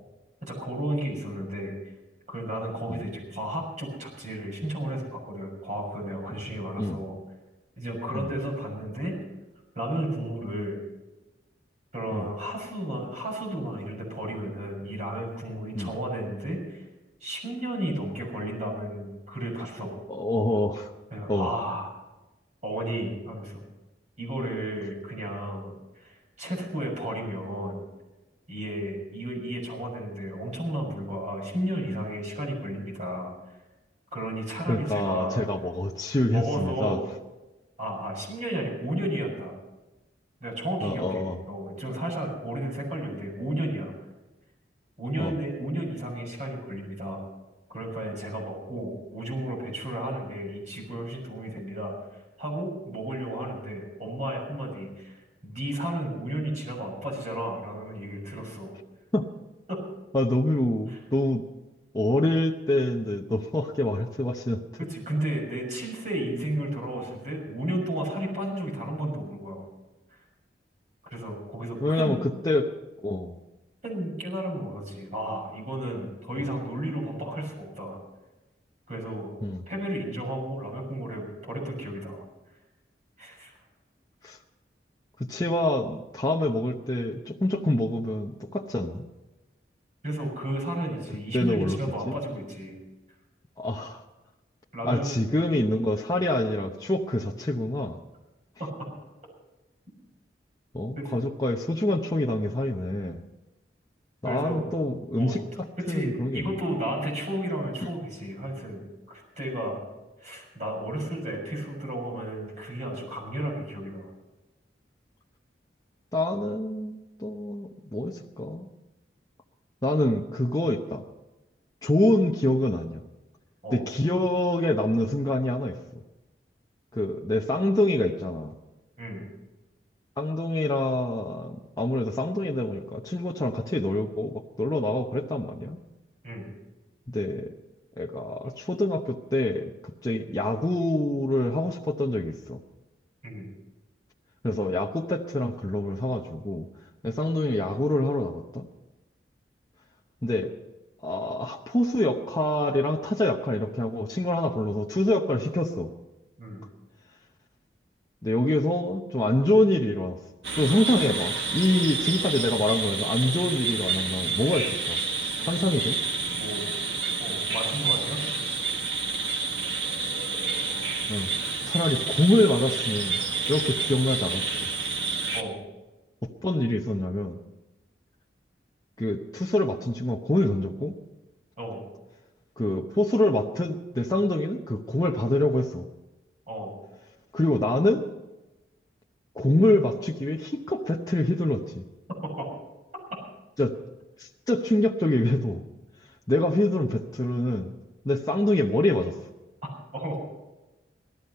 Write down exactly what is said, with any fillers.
진짜 그런 게 있었는데 그 나는 거기서 이제 과학 쪽 잡지를 신청을 해서 봤거든. 과학부 내가 관심이 음, 많아서 이제 그런 음, 데서 봤는데 라면 국물을 그런 음, 하수막 하수도 막 이런 데 버리면은 이 라면 국물이 음. 정화되는데 십 년이 넘게 걸린다는 글을 봤어. 어, 내가 어, 아 어머니 하면서 이거를 그냥 채소에 버리면 이게 이거 이게 정화되는데 엄청난 불과 십 년 이상의 시간이 걸립니다. 그러니 차라리 그러니까 제가 제가 먹어 치우겠습니다. 먹어서 아, 아 십 년이 아니고 오 년이었다. 내가 어, 정확히 기억해. 어, 어, 좀 살짝 오래돼서 헷갈렸는데 오 년이야. 어, 오 년에 오 년 이상의 시간이 걸립니다. 그럴 바에 제가 먹고 오줌으로 배출을 하는 게 이 지구에 훨씬 도움이 됩니다. 하고 먹으려고 하는데 엄마의 한마디 네 살은 오 년이 지나면 아파지잖아 라는 얘기를 들었어. 아, 너무, 너무 어릴 때인데 너무하게 말씀하시는데. 그치. 근데 내 칠 세 인생을 돌아봤을 때 오 년 동안 살이 빠진 적이 단 한 번도 없는 거야. 그래서 거기서 왜냐면 큰, 그때, 어, 큰 깨달음을 얻었지. 아, 이거는 더 이상 논리로 반박할 수가 없다. 그래서 음, 패배를 인정하고 라면 국물을 버렸던 기억이 나. 그치만 다음에 먹을 때 조금 조금 먹으면 똑같지 않나? 그래서 그 살은 이제 그때는 이십 년이 지나도 안 몰랐겠지? 빠지고 있지. 아, 아, 라면, 지금이 있는 건 살이 아니라 추억 그 자체구나. 어? 그래서, 가족과의 소중한 추억이 담긴 살이네. 나는 그래서, 또 음식 어, 같은 그치. 그런 게 있나? 이것도 나한테 추억이라면 추억이지. 하여튼, 그때가, 나 어렸을 때 에피소드라고 하면 그게 아주 강렬하게 기억이 나. 나는 또 뭐 있을까? 나는 그거 있다. 좋은 기억은 아니야. 내 어, 기억에 남는 순간이 하나 있어. 그, 내 쌍둥이가 있잖아. 응, 쌍둥이랑, 아무래도 쌍둥이다 보니까 친구처럼 같이 놀고, 막 놀러 나가고 그랬단 말이야. 응, 근데 애가 초등학교 때 갑자기 야구를 하고 싶었던 적이 있어. 응, 그래서 야구 배트랑 글러브를 사가지고, 내 쌍둥이가 야구를 하러 나갔다? 근데, 아, 포수 역할이랑 타자 역할 이렇게 하고 친구를 하나 불러서 투수 역할을 시켰어. 응. 근데 여기에서 좀 안 좋은 일이 일어났어. 좀 상상해봐. 이 지금까지 내가 말한 거에서 안 좋은 일이 일어나면 뭐가 있을까? 상상이 돼? 뭐, 어, 맞은 거 아니야? 응. 차라리 공을 맞았으면 이렇게 기억나지 않았어. 어, 어떤 일이 있었냐면 그 투수를 맡은 친구가 공을 던졌고 어, 그 포수를 맡은 내 쌍둥이는 그 공을 받으려고 했어. 어, 그리고 나는 공을 맞추기 위해 힘껏 배트를 휘둘렀지. 진짜, 진짜 충격적이게도 내가 휘두른 배트는 내 쌍둥이의 머리에 맞았어. 어,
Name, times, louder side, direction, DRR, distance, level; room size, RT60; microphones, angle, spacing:
voice 1, 0.4-1.7 2.3-7.2 7.8-9.1 9.7-10.8 11.9-16.9 17.2-20.0 21.1-21.9 22.6-23.6 24.2-27.9 28.5-33.3 34.1-35.4 36.2-37.1 37.8-39.6 40.4-43.9 45.0-47.2 47.7-58.7 59.7-59.8 60.9-61.0 64.8-69.7 71.0-72.2 73.8-78.0 78.9-79.4 79.7-82.2 83.2-83.5 90.0-92.8 94.7-95.1 98.6-98.9 101.0-101.1 104.2-104.7 105.1-105.4 105.8-108.8 109.1-109.8 110.2-114.1 123.6-123.9 129.0-129.2 136.2-136.5 143.2-143.5 156.4-156.7 166.3-166.6 167.2-168.3 175.3-175.6 181.6-181.8 186.5-186.7 192.1-192.5 199.6-200.2, right 1 dB, 40° right, -1 dB, 6.4 m, -33 dB
voice 2, 20.1-20.9 21.3-21.5 34.7-37.0 40.8-41.4 45.2-45.3 59.1-59.3 60.1-61.5 61.9-64.6 71.8-72.7 73.0-73.4 79.4-79.6 84.2-84.4 85.2-89.1 91.3-91.8 92.1-92.2 93.6-94.1 94.8-98.0 100.7-103.2 104.2-106.7 116.1-118.7 119.8-121.0 121.8-123.0 123.7-125.8 126.9-128.5 130.2-135.8 137.1-137.5 138.0-139.7 140.0-142.6 144.4-146.7 147.0-148.7 150.2-150.5 151.0-155.9 158.2-160.2 160.5-165.0 165.4-166.0 170.2-170.3 171.1-171.3 171.7-173.2 173.5-174.7 176.2-177.4 179.0-180.9 182.6-185.9 187.3-188.1 189.3-191.8 193.6-193.8 194.2-195.6 196.3-197.7 198.0-199.2, left 1 dB, 20° left, -1 dB, 0.8 m, -26 dB
sound 1, 160.4-175.4, right 4 dB, 75° right, 1.7 m, -29 dB
17.5 x 13.5 x 5.5 m, 1.1 s
head